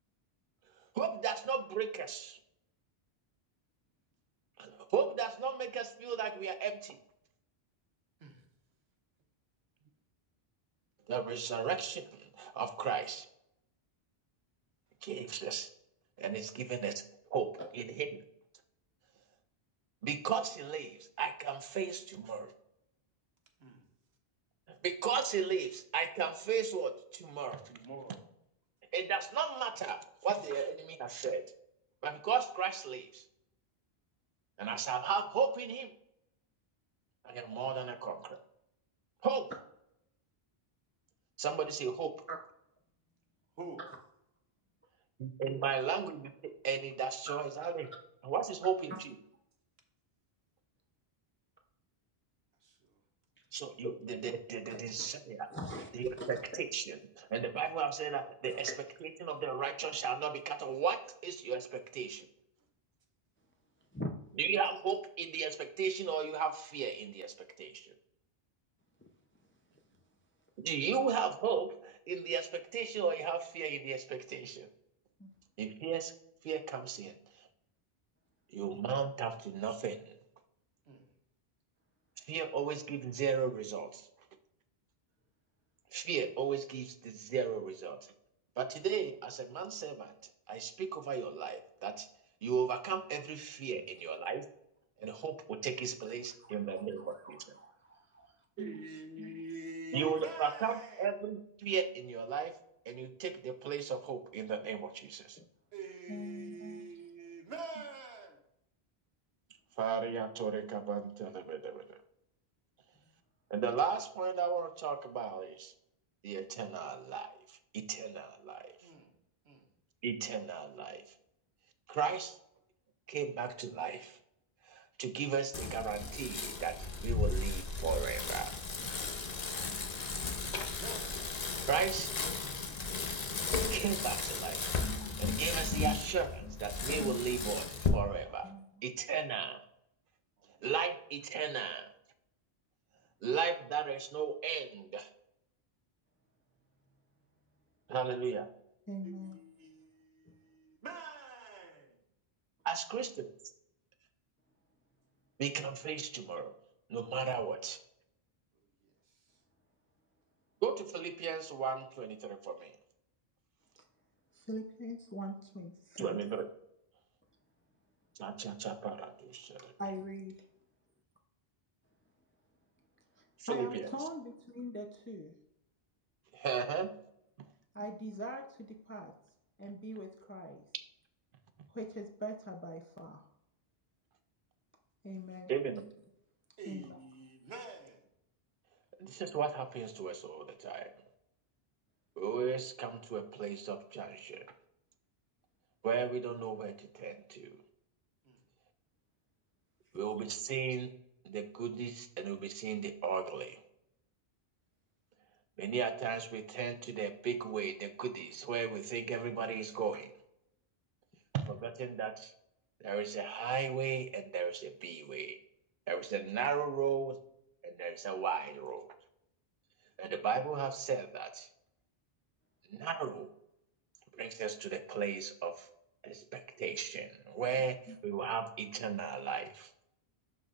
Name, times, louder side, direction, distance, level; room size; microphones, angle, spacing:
voice 1, 0.9-2.4 4.6-7.0 11.1-13.3 15.0-15.7 16.2-17.0 17.3-17.5 17.7-18.2 20.0-22.5 24.7-27.7 28.9-31.4 32.0-33.2 34.6-35.9 37.2-38.4 39.2-39.5 41.4-42.1 45.2-47.9 48.2-49.2 53.5-55.5 55.9-58.7 59.0-62.3 64.4-67.9 70.6-74.7 75.6-76.1 76.4-77.5 78.5-80.1 82.3-84.1 85.9-88.0 88.6-90.1 90.5-92.1 92.4-94.4 95.0-97.4 99.9-102.5 102.9-105.4 109.8-112.0 113.5-115.7 116.2-118.7 120.0-121.0 121.9-122.4 123.1-124.2 124.7-128.5 131.7-132.1 133.7-134.7 135.2-138.5 138.8-139.6 140.6-141.9 143.2-145.1 147.9-148.5 152.6-153.3 155.4-156.5 156.9-157.8 160.6-162.8 166.0-166.5 168.2-169.7 173.4-173.9 176.3-176.9 185.5-185.8 189.0-190.9 192.2-194.4 195.8-197.5 199.9-200.9 201.2-203.6 205.6-210.1 211.3-212.3 212.8-215.4 215.9-217.2 217.6-218.9 220.0-221.5 222.7-223.3 224.1-225.7 226.0-227.8 228.0-229.7, right 7 dB, 60° right, 0.7 m, -36 dB
voice 2, 27.7-28.3 43.6-43.8 48.8-48.9 52.6-52.8 80.9-81.1 98.6-101.1 105.7-108.4 118.8-119.1 119.4-119.7 130.3-131.2 140.4-140.5 149.0-151.9 186.6-188.0 198.2-198.4, right 3 dB, 80° right, 1.2 m, -47 dB
voice 3, 53.8-54.2 54.7-55.1 55.5-55.9 56.2-56.4 58.5-58.7 63.9-64.2 75.2-75.3 93.7-93.8 96.4-98.3 98.6-98.8 99.2-99.3 105.3-105.4 106.1-106.8 138.4-138.6 148.9-149.4 150.3-150.4 163.8-163.9 164.3-166.2 169.8-170.4 173.2-175.3 177.7-179.1 179.6-180.6 181.7-183.3 185.0-185.5 186.7-186.9 227.5-228.0, equal, 20° left, 0.4 m, -43 dB
Bicycle, 125.5-137.9, left 4 dB, 45° left, 0.8 m, -36 dB
11.0 x 4.0 x 2.5 m
omnidirectional pair, 1.1 m